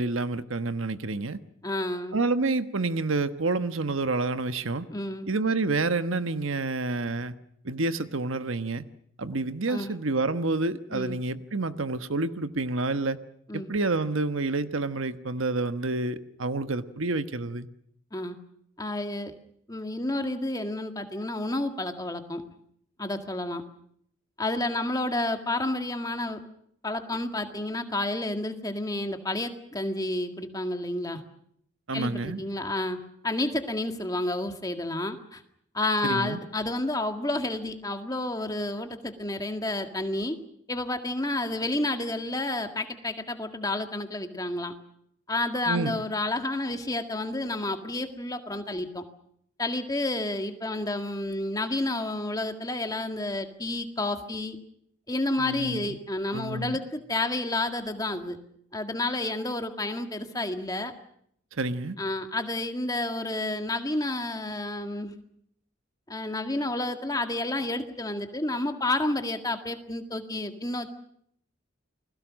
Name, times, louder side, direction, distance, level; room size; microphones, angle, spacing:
voice 1, 0.0-1.4 2.1-4.9 5.3-7.3 7.6-8.8 9.2-13.2 13.5-17.7 31.9-32.4 36.0-36.4 45.7-46.0 55.4-56.0 56.3-56.8 61.5-62.0, right 3 dB, 85° right, 1.2 m, -28 dB
voice 2, 1.6-2.2 4.9-5.3 9.7-9.9 10.9-11.2 13.5-13.7 18.1-18.4 18.8-19.3 19.7-22.4 23.0-23.6 24.4-26.4 26.8-31.2 31.9-33.0 33.2-35.4 35.7-40.4 40.7-44.7 45.3-49.0 49.6-54.6 55.1-58.4 58.7-60.9 62.0-65.2 66.1-70.9, left 2 dB, 20° left, 1.9 m, -30 dB
29.5 x 20.5 x 6.4 m
head